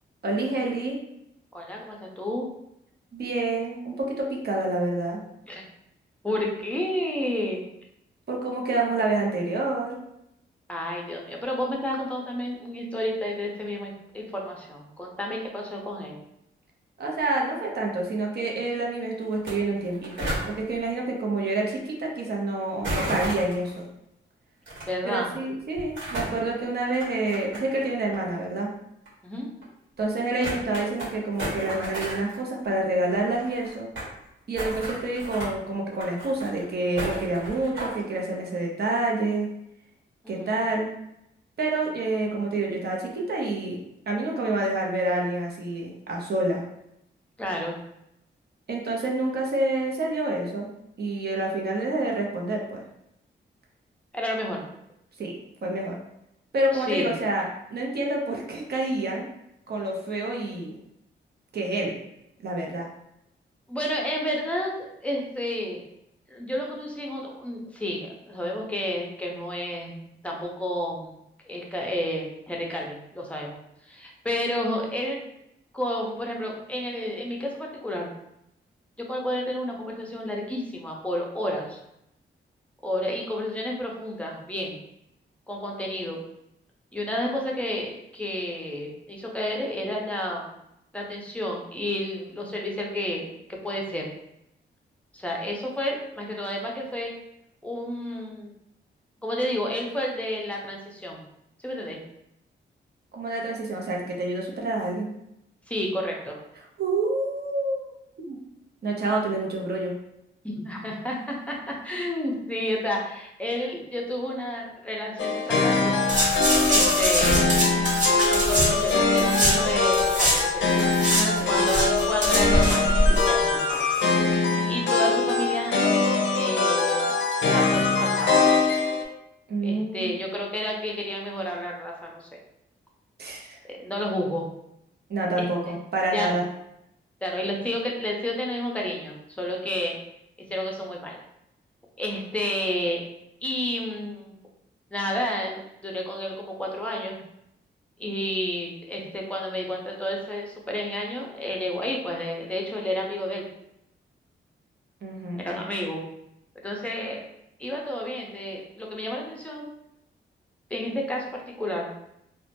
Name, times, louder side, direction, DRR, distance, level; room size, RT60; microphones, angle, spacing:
voice 1, 0.2-1.0 3.1-5.2 8.3-10.0 17.0-23.9 25.0-28.7 30.0-33.9 34.5-39.5 40.3-40.9 41.6-43.8 44.1-46.6 48.7-50.7 51.0-52.9 55.2-55.3 55.6-55.9 56.5-57.5 57.7-59.3 59.7-60.8 61.5-62.0 62.4-62.9 103.1-105.1 106.8-107.9 108.3-108.4 108.8-109.9 121.1-121.5 123.7-124.1 129.5-130.2 133.2-133.6 135.1-136.5 155.0-155.5, right 2 dB, 55° right, -1 dB, 0.6 m, -28 dB
voice 2, 1.5-2.5 5.5-5.6 6.2-7.6 10.7-16.2 24.9-25.3 29.2-29.5 40.2-40.5 47.4-47.8 54.1-54.6 56.7-57.1 63.7-65.8 66.3-71.2 71.5-73.6 73.8-75.2 75.7-78.1 79.0-81.8 82.8-84.8 85.5-86.2 86.9-90.5 90.9-94.1 95.1-97.1 97.6-98.5 99.2-101.2 101.6-102.0 105.7-106.4 110.4-116.0 116.7-117.7 118.3-120.8 121.5-123.9 124.3-125.9 126.3-127.1 127.5-128.5 129.6-132.3 133.7-134.4 135.4-135.8 136.1-136.4 137.2-140.0 140.5-141.2 142.0-143.1 143.4-144.3 144.9-147.2 148.0-153.4 155.4-156.0 156.6-157.2 157.6-159.7 160.7-161.9, left 1 dB, 5° left, -2 dB, 0.6 m, -31 dB
sound 1, 19.3-19.5 19.8-20.5 22.8-23.7 24.7-24.8 25.8-26.4 26.9-27.8 28.1-28.2 29.1-29.2 29.6-29.7 30.0-30.1 30.4-31.1 31.4-32.4 32.6-32.7 32.9-33.0 33.2-34.1 34.6-35.5 36.0-36.6 37.0-38.0, right 1 dB, 70° right, 1.2 m, -32 dB
sound 2, 115.2-129.0, left 4 dB, 70° left, 0.5 m, -23 dB
sound 3, 116.1-120.4 120.7-123.3 123.5-123.6, equal, 40° right, 1.0 m, -23 dB
2.2 x 2.0 x 2.8 m, 0.80 s
cardioid pair, 60°, 20 cm